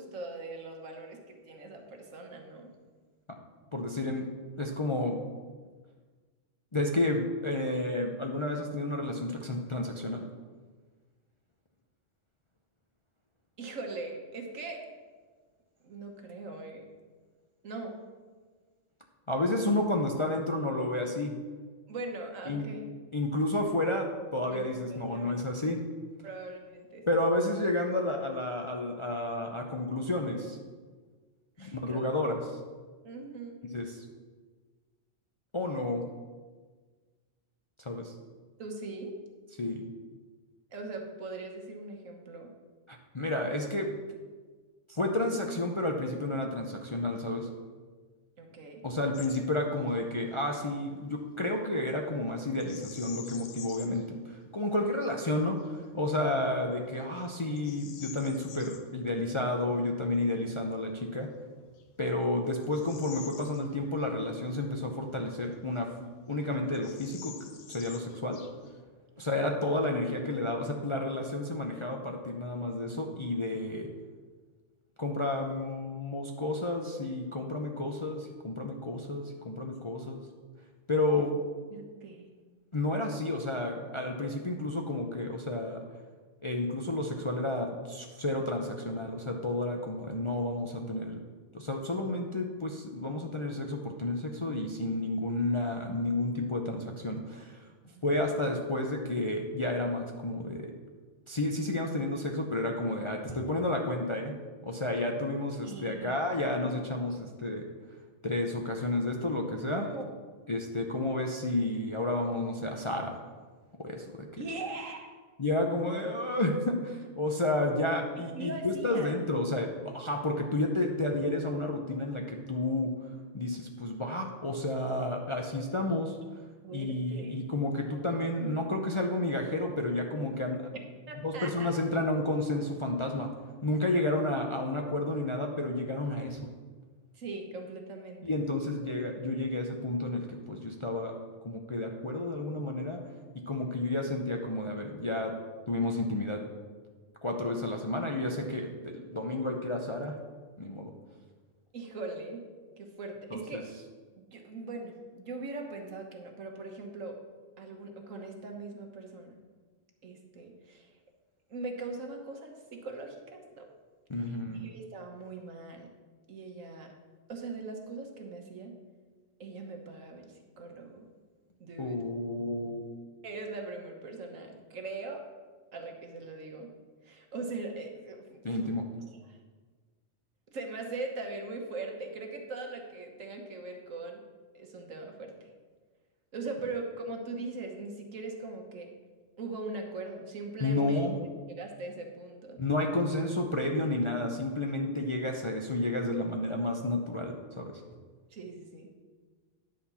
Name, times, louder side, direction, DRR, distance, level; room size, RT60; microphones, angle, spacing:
voice 1, 0.0-2.7 13.6-14.8 15.8-16.8 17.6-17.9 21.9-22.9 24.5-25.4 26.2-27.0 31.6-32.0 33.0-33.6 38.6-39.1 40.7-42.5 48.4-48.8 69.4-69.6 81.1-81.2 81.7-82.3 97.8-98.0 105.6-106.2 106.5-106.7 109.7-110.1 114.4-115.1 118.3-119.1 126.6-127.4 131.1-131.7 137.1-138.2 151.7-152.4 152.8-153.6 154.2-157.1 157.6-159.4 160.0-160.9 161.5-163.7 164.2-165.9 166.3-166.9 167.3-168.7 169.4-171.0 171.6-172.0 173.2-175.2 175.7-176.7 177.0-178.7 179.0-179.4 180.5-184.2 184.5-185.5 186.3-188.9 189.4-191.0 191.5-192.6 198.3-198.9, right 3 dB, 80° right, 3 dB, 1.6 m, -41 dB
voice 2, 3.7-4.3 4.6-5.2 6.7-10.2 19.3-21.3 22.5-22.7 23.1-25.8 27.1-30.6 31.6-32.6 33.7-34.1 35.5-36.0 37.8-38.1 39.6-39.9 42.9-43.9 44.9-47.5 48.8-61.3 62.0-65.9 66.3-67.3 67.7-68.4 69.2-73.9 75.0-80.3 80.9-81.3 82.7-85.8 86.4-91.2 91.5-97.7 98.0-100.7 101.3-104.4 104.6-107.7 108.2-109.9 110.5-113.2 113.8-114.4 115.4-126.2 126.7-130.7 131.2-133.3 133.6-136.4 138.2-141.1 141.4-143.0 143.5-145.3 145.7-146.4 147.2-150.2 150.6-150.9 153.3-153.6 164.1-164.7 171.8-172.9 178.4-178.9 190.6-191.3 192.6-197.7, left 2 dB, 35° left, 2 dB, 0.5 m, -31 dB
Bird vocalization bird call bird song, 49.1-49.4 49.8-50.0 52.6-54.1 54.6-54.7 55.3-55.7 56.3-56.4 56.9-58.8 61.0-61.1 61.7-64.1 64.5-64.6 65.3-66.1 66.3-66.4 66.7-68.8, left 8 dB, 85° left, 1.1 m, -49 dB
10.0 x 4.3 x 6.9 m, 1.4 s
omnidirectional pair, 1.3 m